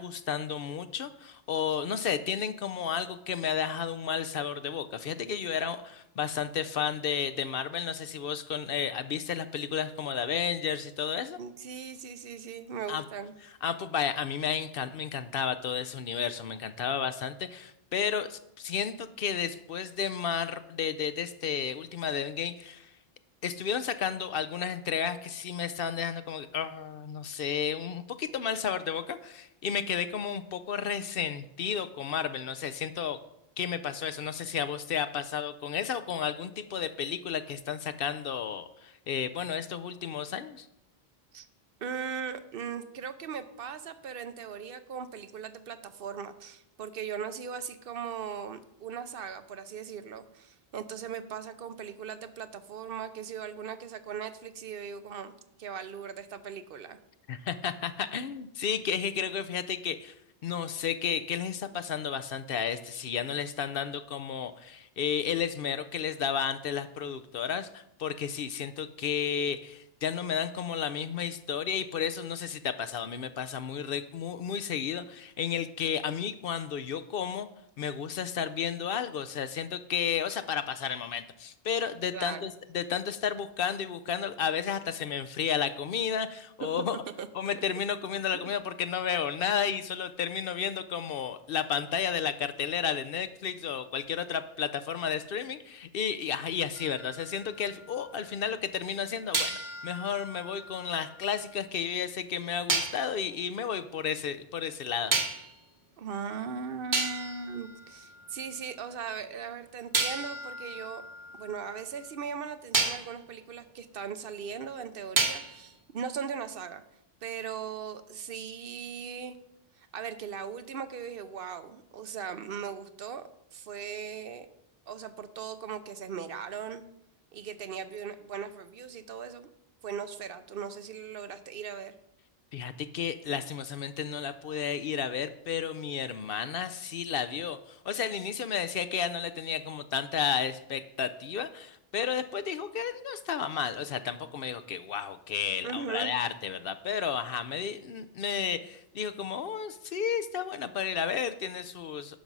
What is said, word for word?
gustando mucho o no sé, tienen como algo que me ha dejado un mal sabor de boca. Fíjate que yo era bastante fan de, de Marvel, no sé si vos con, eh, viste las películas como de Avengers y todo eso. Sí, sí, sí, sí, me Ah, gustan. ah, pues vaya, a mí me, encan- me encantaba todo ese universo, me encantaba bastante, pero siento que después de Mar, de, de, de este última de Endgame, estuvieron sacando algunas entregas que sí me estaban dejando como, que, "Ah, no sé, un poquito mal sabor de boca y me quedé como un poco resentido con Marvel, no sé, siento que me pasó eso, no sé si a vos te ha pasado con esa o con algún tipo de película que están sacando, eh, bueno, estos últimos años. Mm, mm, creo que me pasa, pero en teoría con películas de plataforma, porque yo no sigo así como una saga, por así decirlo. Entonces me pasa con películas de plataforma, que sigo alguna que sacó Netflix y yo digo como, qué valor de esta película. Sí, que es que creo que fíjate que no sé qué, qué les está pasando bastante a este, si ya no le están dando como eh, el esmero que les daba antes las productoras, porque sí, siento que ya no me dan como la misma historia y por eso no sé si te ha pasado, a mí me pasa muy, re- muy, muy seguido, en el que a mí cuando yo como me gusta estar viendo algo, o sea, siento que, o sea, para pasar el momento. Pero de tanto, Claro. de tanto estar buscando y buscando, a veces hasta se me enfría la comida o, o me termino comiendo la comida porque no veo nada y solo termino viendo como la pantalla de la cartelera de Netflix o cualquier otra plataforma de streaming y, y, ah, y así, ¿verdad? O sea, siento que al, o al final lo que termino haciendo, bueno, mejor me voy con las clásicas que yo ya sé que me ha gustado y, y me voy por ese, por ese lado. Ah, sí, sí, o sea, a ver, a ver, te entiendo porque yo, bueno, a veces sí me llaman la atención algunas películas que están saliendo en teoría, no son de una saga, pero sí, a ver, que la última que yo dije, wow, o sea, me gustó, fue, o sea, por todo como que se esmeraron y que tenía buen- buenas reviews y todo eso, fue Nosferatu, no sé si lo lograste ir a ver. Fíjate que lastimosamente no la pude ir a ver, pero mi hermana sí la vio. O sea, al inicio me decía que ella no le tenía como tanta expectativa, pero después dijo que no estaba mal. O sea, tampoco me dijo que wow, que la obra de Ujú. arte, ¿verdad? Pero ajá, me, di- me dijo como, oh, sí, está buena para ir a ver, tiene sus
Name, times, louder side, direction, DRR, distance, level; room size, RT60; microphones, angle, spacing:
voice 1, 0.0-11.4 12.9-13.0 13.6-22.9 23.4-33.2 33.6-40.7 57.3-60.1 60.4-77.5 77.8-87.0 87.3-105.1 132.5-152.2, left 8 dB, 65° left, 12 dB, 0.8 m, -32 dB
voice 2, 11.4-13.3 41.3-41.5 41.8-57.0 82.1-82.5 86.6-86.9 87.2-87.3 106.0-111.0 111.4-116.8 117.2-119.4 119.8-123.2 123.5-124.5 124.9-126.8 127.3-129.5 129.8-131.9 145.6-146.2, right 7 dB, 65° right, 12 dB, 0.9 m, -39 dB
sound 1, 96.7-98.2 99.3-101.5 102.7-103.1 105.1-105.6 106.4-106.5 106.9-108.5 109.9-112.1 112.7-113.2 115.2-115.7, right 3 dB, 50° right, 1.2 m, -33 dB
10.5 x 6.1 x 5.3 m, 0.82 s
omnidirectional pair, 1.0 m